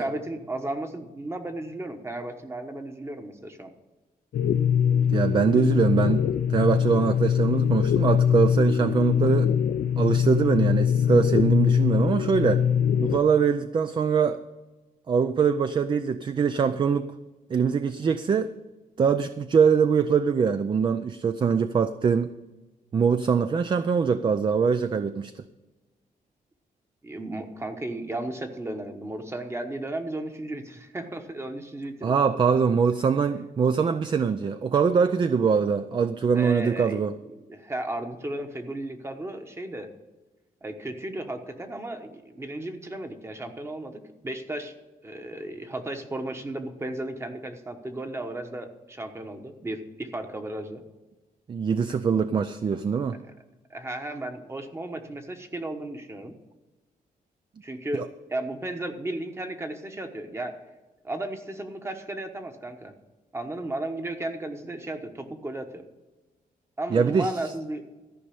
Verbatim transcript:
rekabetin azalmasına ben üzülüyorum. Fenerbahçe'nin haline ben üzülüyorum mesela şu an. Ya ben de üzülüyorum. Ben Fenerbahçeli olan arkadaşlarımızla konuştum. Artık Galatasaray'ın şampiyonlukları alıştırdı beni yani. Eskisi kadar sevindiğimi düşünmüyorum ama şöyle. Bu paralar verildikten sonra Avrupa'da bir başarı değil de Türkiye'de şampiyonluk elimize geçecekse daha düşük bütçelerle de bu yapılabilir yani. Bundan üç dört sene önce Fatih Terim Moğolistan'la falan şampiyon olacaktı az daha. Avaraj'da kaybetmişti. Kanka yanlış hatırlıyorum. Moğolistan'ın geldiği dönem biz on üçüncü bitirdik. on üçüncü bitirdik. Aa pardon Moğolistan'dan Moğolistan'dan bir sene önce. O kadro daha kötüydü bu arada. Arda Turan'ın ee, oynadığı kadro. Arda Turan'ın Fegoli'li kadro şeydi. Yani kötüydü hakikaten ama birinci bitiremedik yani şampiyon olmadık. Beşiktaş e, Hatay Spor maçında Bukbenza'nın kendi kalesine attığı golle avarajla şampiyon oldu. Bir, bir fark avarajla. yedi sıfırlık maç diyorsun değil mi? He ben o maçın mesela şikeli olduğunu düşünüyorum. Çünkü ya yani Bukbenza bildiğin kendi kalesine şey atıyor. Ya adam istese bunu karşı kaleye atamaz kanka. Anladın mı? Adam gidiyor kendi kalesine şey atıyor. Topuk golü atıyor. Ama ya bir manasız bir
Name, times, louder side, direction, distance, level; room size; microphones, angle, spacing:
voice 1, 0.0-3.7 27.0-32.1 36.3-37.0 37.5-39.9 40.6-44.7 45.0-50.8 53.7-56.3 57.6-58.0 58.3-60.5 61.0-62.9 63.3-65.8 66.8-67.8, right 1 dB, 15° right, 1.1 m, -34 dB
sound 1, 4.3-13.2, left 8 dB, 75° left, 0.6 m, -22 dB
voice 2, 5.1-6.2 6.5-9.5 10.0-12.6 13.0-14.4 15.1-17.1 17.5-18.5 19.0-22.3 22.9-25.3 32.0-37.1 51.5-53.2 66.9-67.3, right 6 dB, 35° right, 0.4 m, -23 dB
14.0 x 5.4 x 8.5 m
wide cardioid pair, 150°, 15 cm